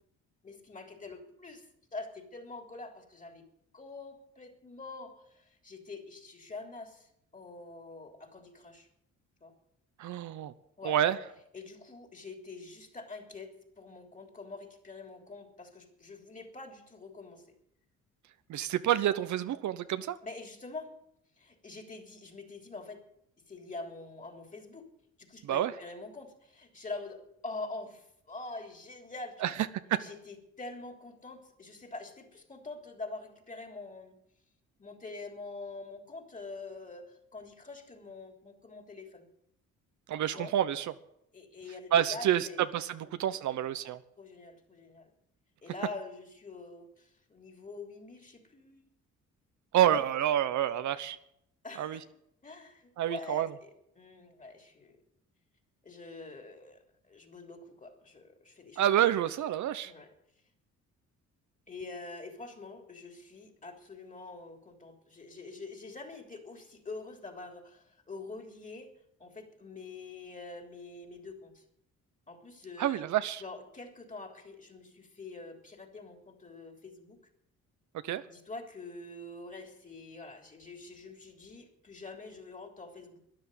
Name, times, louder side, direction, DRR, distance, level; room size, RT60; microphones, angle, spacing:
voice 1, 0.4-1.6 1.9-3.4 3.7-8.9 9.4-9.5 10.8-11.0 11.5-17.4 20.2-20.9 21.4-23.0 23.5-24.9 25.2-29.6 30.0-34.2 34.8-39.3 40.3-40.5 41.3-42.6 43.0-43.1 43.5-43.7 44.2-45.1 45.6-48.8 49.9-50.0 51.6-52.0 52.4-53.7 53.9-55.0 55.8-56.8 57.1-58.9 59.8-60.1 61.7-68.9 69.2-71.6 72.3-73.0 73.4-77.2 78.2-83.2, left 3 dB, 25° left, 4 dB, 3.4 m, -45 dB
voice 2, 10.0-10.5 10.8-11.2 18.5-20.2 25.4-25.7 29.4-30.0 40.1-40.9 41.9-44.0 49.7-51.2 51.8-52.0 53.0-53.5 58.8-59.9 72.8-73.4 78.0-78.2, right 11 dB, 70° right, 12 dB, 0.9 m, -28 dB
13.0 x 11.0 x 8.0 m, 0.77 s
cardioid pair, 90°, 30 cm